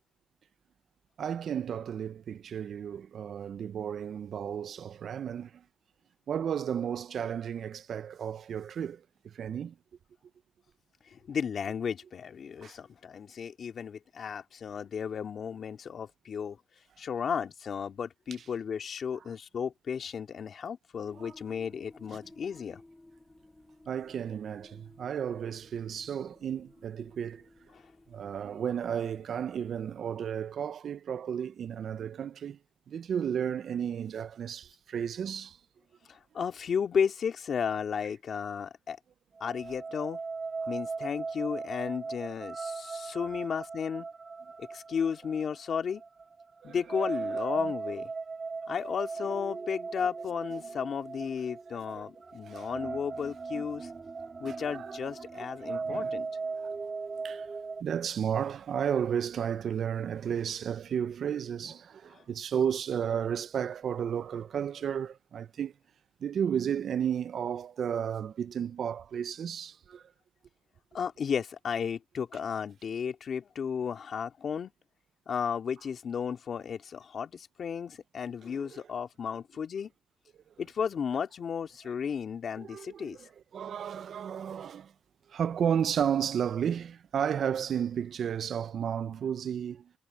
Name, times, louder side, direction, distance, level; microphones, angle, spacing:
voice 1, 1.2-5.6 6.3-9.7 12.6-12.8 21.2-21.3 23.9-27.5 28.1-32.6 32.9-35.6 46.6-46.8 51.9-52.1 52.5-52.7 54.4-55.0 55.6-56.1 57.2-57.5 57.8-65.7 66.2-70.0 78.6-78.8 82.6-84.9 85.3-89.9, right 8 dB, 60° right, 0.6 m, -33 dB
voice 2, 11.1-16.6 17.0-22.8 27.7-27.8 36.1-39.0 39.4-40.2 40.7-44.1 44.6-46.0 46.6-48.1 48.7-53.9 54.4-56.3 62.1-62.2 70.9-74.7 75.3-79.9 80.6-83.3, left 7 dB, 50° left, 2.4 m, -34 dB
sound 1, 21.0-29.9, left 2 dB, 10° left, 7.7 m, -57 dB
sound 2, 39.4-57.8, right 4 dB, 35° right, 3.0 m, -38 dB
cardioid pair, 90°, 0 cm